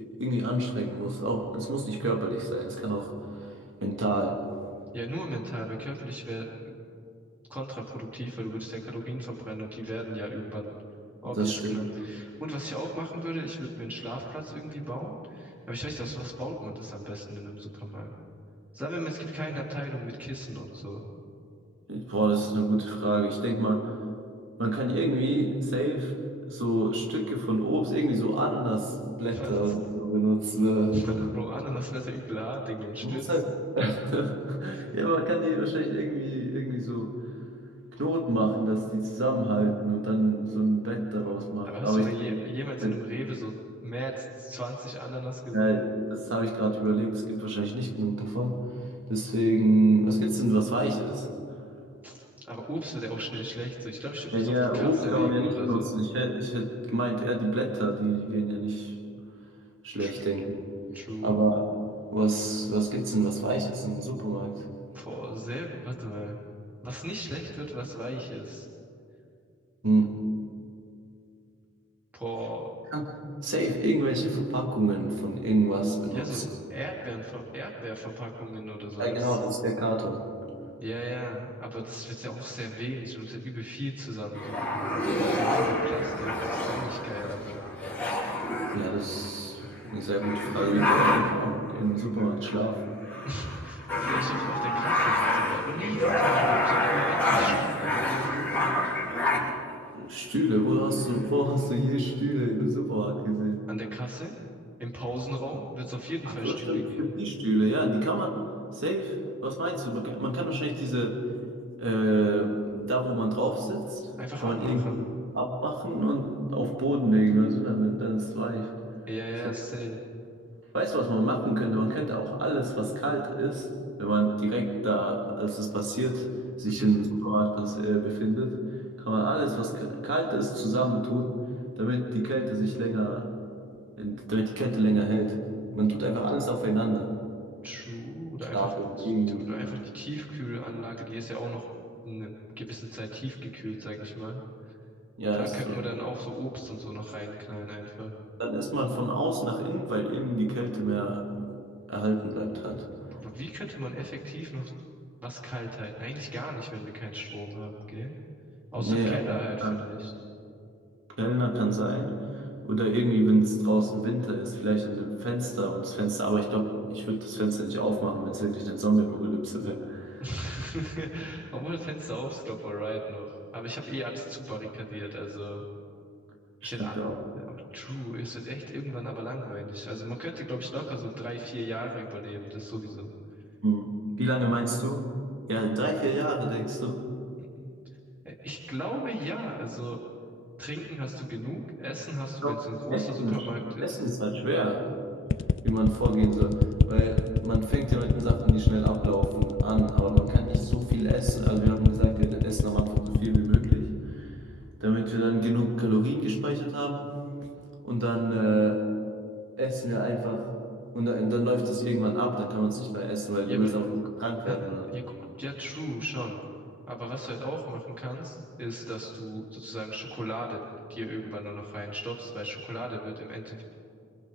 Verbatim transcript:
irgendwie anstrengen muss. Auch, es muss nicht körperlich sein, es kann auch mental. Ja, nur mental, weil körperlich wäre kontraproduktiv, weil du würdest dann Kalorien verbrennen und die werden ja irgendwann Das stimmt. aufgeschluckt. Und was ich auch machen würde, ich würde mir einen Schlafplatz irgendwie bauen. Aber ich weiß nicht, aus was baut man das am besten in einem Supermarkt? Sagen wir mal, es gibt keine Abteilung mit Kissen und so. Boah, das ist eine gute Frage. Ich denke mal, man kann irgendwie safe so Stücke von Obst, irgendwie so Ananasblätter Was? oder so benutzen. Bro, Ananasblätter übel und Du musst halt, schwitzen. ja, man kann die wahrscheinlich irgendwie, irgendwie so Knoten machen, dass die zusammenhalten und dann so ein Bett daraus Aber machen. hast Aber du mal ich je, denke, jemals in einem Rewe so mehr als zwanzig Ananas gesehen? ja, das habe ich gerade überlegt, es gibt wahrscheinlich nicht genug davon. Deswegen, was gibt's denn, was Weiches? Aber Obst wird ja auch schnell schlecht. So, ich glaube, ich würde Ja, das die auf die ja, Obst Kasse kann man ja legen nicht oder so. benutzen. Ich hätte, ich hätte gemeint, eher die Blätter, die, die gehen ja nicht schlecht, denke ich. True. Aber was, was gibt's denn, was Weiches im Supermarkt? Boah, sehr gut. Warte mal. Was nicht schlecht wird, was weich ist. Hm. Boah. Safe irgendwelche Verpackungen von irgendwas Ja, so benutzen. Erdbeeren, Erdbeerverpackungen oder Ja, genau, sowas. das ist der Karton. Ja, ja. Aber das wird ja auch sehr wenig. Du musst ja übel viel zusammenpacken. Riesen Plastik. Das ist auch nicht geil, aber. Ja, das ist eine sehr gute Frage. Wie kann man im Supermarkt schlafen? Vielleicht auf, auf der Kasse sitzen bleiben. Und nie runtergehen. So Konventsstühle oder so. Stühle, wo hast du, wo hast du hier Stühle im Supermarkt gesehen? An der Kasse, im Pausenraum, wird es auf jeden Ach Fall so, Stühle stimmt, geben. stimmt, die Stühle, ja, die kann man safe. Was meinst du? Man kann, man kann wahrscheinlich diese, äh, da wo man drauf sitzt, Einfach kann man abmachen. irgendwie abmachen und auf Boden legen, also dann, dann ist es weich. Ja, ja, safe. Weißt du, was man machen könnte? Man könnte auch alles, was kalt ist, wenn man direkt da, als es passiert, sich Mhm. im Supermarkt das, äh, befindet, kann man alles, was k- kalt ist, zusammentun, damit die Kälte sich länger, damit die Kälte länger hält. Man tut einfach alles aufeinander. True. Oder einfach, Schlaf oder einfach die Tiefkühlanlage, die ist ja auch noch eine gewisse Zeit tiefgekühlt, sag ich mal. Ja, Da ist könnte man so. dann auch so Obst und so noch reinknallen einfach. Dann ist man von außen nach innen, weil innen die Kälte mehr erhalten bleibt halt. Aber wie könnte man effektiv noch was kalt halten? Eigentlich gar nicht, wenn wir keinen Strom haben, gell? Außer im Nee, Keller halt ja, vielleicht. Kellner kann sein. Oder irgendwie, wenn es draußen Winter ist, vielleicht in dem Fenster und das Fenster, aber ich glaube, ich würde das Fenster nicht aufmachen, wenn es wirklich eine Zombie-Apokalypse wäre. Obwohl Fenster auf ist, glaub alright noch. Aber ich habe eh alles zubarrikadiert, also ich hätte. Stimmt a- auch. Aber true, es wird echt irgendwann aber langweilig. Also man könnte, glaube ich, locker so drei, vier Jahre überleben, das sowieso. Hm. Wie lange meinst du? Ja, drei, vier Jahre, denkst du? Äh, Ich glaube ja, also trinken hast du genug, Essen hast Ich du, wenn es ein glaube, großer Essen, Supermarkt Essen ist. ist halt schwer, wie man vorgehen soll. Weil man fängt ja mit den Sachen, die schnell ablaufen, an, aber man kann nicht so viel essen. Also wir haben gesagt, wir essen am Anfang so viel wie möglich, damit wir dann genug Kalorien gespeichert haben. Und dann äh, essen wir einfach und dann, dann läuft das irgendwann ab, dann kann man es nicht mehr essen, weil Ja, du aber willst auch krank ja, werden. Oder? ja, gu- ja, true, schon. Aber was du halt auch machen kannst, ist, dass du sozusagen Schokolade dir irgendwann nur noch reinstopfst, weil Schokolade wird im Endeffekt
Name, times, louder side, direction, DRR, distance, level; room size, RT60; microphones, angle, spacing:
voice 1, 0.2-3.1 3.8-4.4 11.4-11.9 19.5-19.6 21.9-23.9 24.6-26.1 26.5-28.9 29.2-31.2 33.0-33.5 33.7-37.1 38.0-42.1 42.8-43.0 45.5-48.6 49.1-51.3 54.3-59.2 59.8-60.6 61.2-61.7 62.1-64.7 69.8-70.2 72.9-73.2 73.4-76.4 79.0-80.2 88.7-92.9 99.9-103.6 106.3-108.3 108.8-109.2 109.4-111.2 111.8-114.0 114.4-114.8 115.3-118.7 120.7-123.7 124.0-126.3 126.6-128.6 129.1-131.4 131.8-133.3 134.0-135.4 135.7-137.1 138.5-139.5 145.2-145.8 148.4-151.5 151.9-152.8 158.8-159.4 159.6-159.8 161.2-170.3 176.6-177.1 183.6-183.9 184.2-185.1 185.5-187.1 192.4-192.6 192.9-193.4 193.8-194.8 195.6-203.9 204.2-204.3 204.8-207.1 207.8-208.9 209.6-210.5 210.9-213.8 214.2-214.9, right 1 dB, 70° right, 1 dB, 2.3 m, -27 dB
voice 2, 4.9-6.8 7.5-10.7 11.2-18.1 18.7-21.1 29.3-29.7 30.9-33.2 34.7-34.8 41.2-41.3 41.6-43.5 43.8-45.8 52.0-55.9 60.0-60.2 60.9-61.4 64.9-66.4 66.8-68.7 72.1-72.7 76.0-79.4 80.8-87.6 93.2-98.0 103.7-104.3 104.8-107.1 114.2-115.1 119.1-120.0 126.6-126.9 137.6-138.7 139.0-141.7 142.0-144.4 145.3-148.2 153.1-154.7 155.2-158.1 158.7-160.1 170.2-175.6 176.6-183.1 187.4-187.5 188.2-190.0 190.6-194.0 213.5-213.8 214.5-214.6 214.9-216.4 216.9-220.6 220.9-223.6, right 1 dB, 10° right, -4 dB, 3.9 m, -36 dB
sound 1, 84.3-89.4 89.9-90.0 90.2-91.5 92.2-92.6 92.9-99.7 100.5-100.6 100.9-101.7, left 1 dB, 10° left, 5.5 m, -27 dB
sound 2, 195.3-203.8, left 4 dB, 60° left, 0.4 m, -22 dB
28.0 x 26.5 x 4.1 m, 2.5 s
head